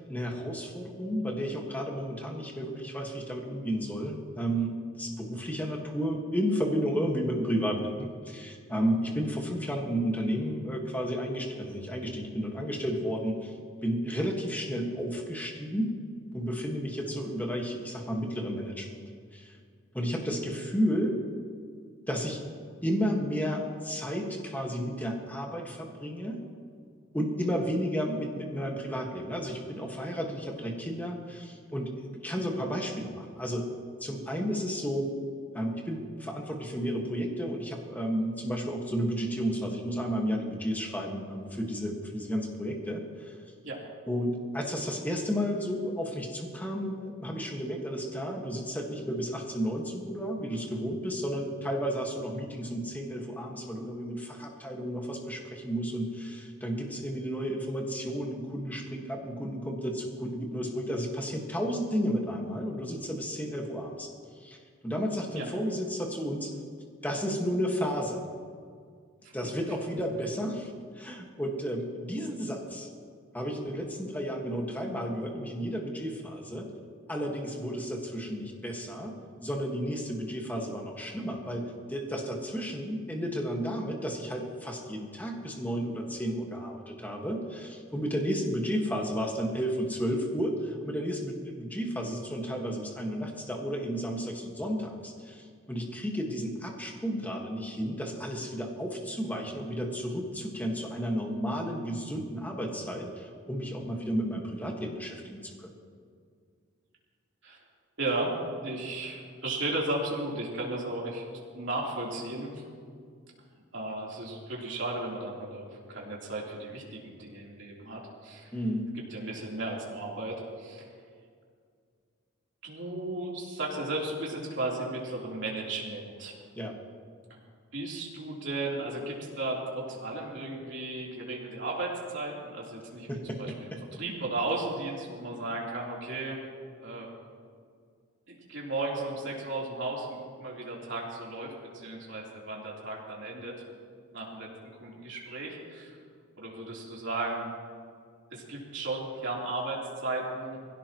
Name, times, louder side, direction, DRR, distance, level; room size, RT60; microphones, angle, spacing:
voice 1, 0.1-13.5 13.8-15.9 16.3-18.9 19.3-19.6 19.9-21.2 22.1-22.4 22.8-26.4 27.1-33.7 34.0-35.1 35.5-43.4 44.1-64.1 64.4-64.6 64.8-66.5 67.0-68.2 69.3-72.9 73.3-76.7 77.1-79.1 79.4-105.7 118.5-118.9 126.5-126.8 133.1-133.8, equal, 10° left, 0 dB, 1.7 m, -32 dB
voice 2, 108.0-108.3 108.6-111.3 111.5-112.6 113.7-118.5 119.1-120.9 122.6-126.3 127.3-127.4 127.7-136.4 136.8-137.1 138.3-143.5 144.1-146.0 146.4-147.5 148.3-150.6, right 2 dB, 60° right, -4 dB, 3.6 m, -35 dB
22.5 x 16.5 x 3.1 m, 2.1 s
head